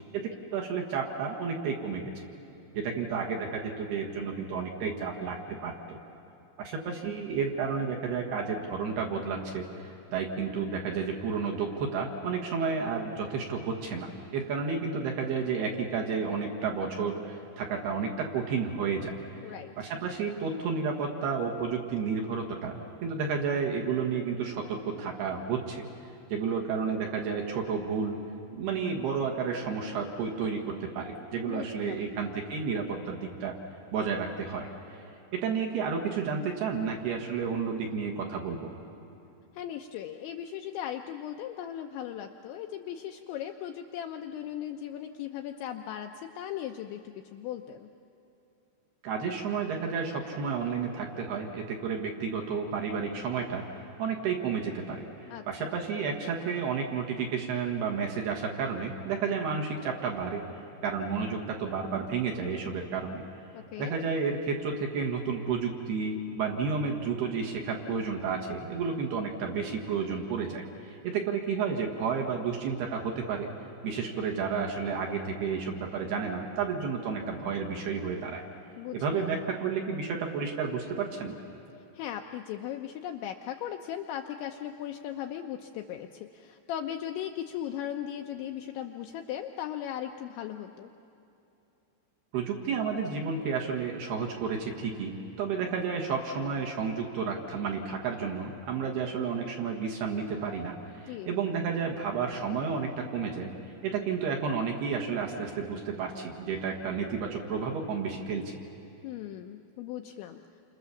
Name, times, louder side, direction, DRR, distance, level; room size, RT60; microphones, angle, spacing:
voice 1, 0.5-2.1 2.7-6.0 6.6-19.1 19.8-25.8 26.3-28.2 28.5-33.6 33.9-34.7 35.3-38.7 49.0-53.6 54.0-60.4 60.8-63.2 63.8-73.5 73.8-78.4 78.9-81.3 92.3-103.5 103.8-108.5, right 5 dB, 65° right, 1 dB, 3.0 m, -31 dB
voice 2, 31.5-32.1 39.5-47.9 55.3-55.8 63.5-64.0 78.8-79.4 81.9-90.9 101.1-101.3 109.0-110.4, left 10 dB, 80° left, 4 dB, 2.6 m, -38 dB
29.0 x 26.5 x 7.1 m, 2.8 s
omnidirectional pair, 6.0 m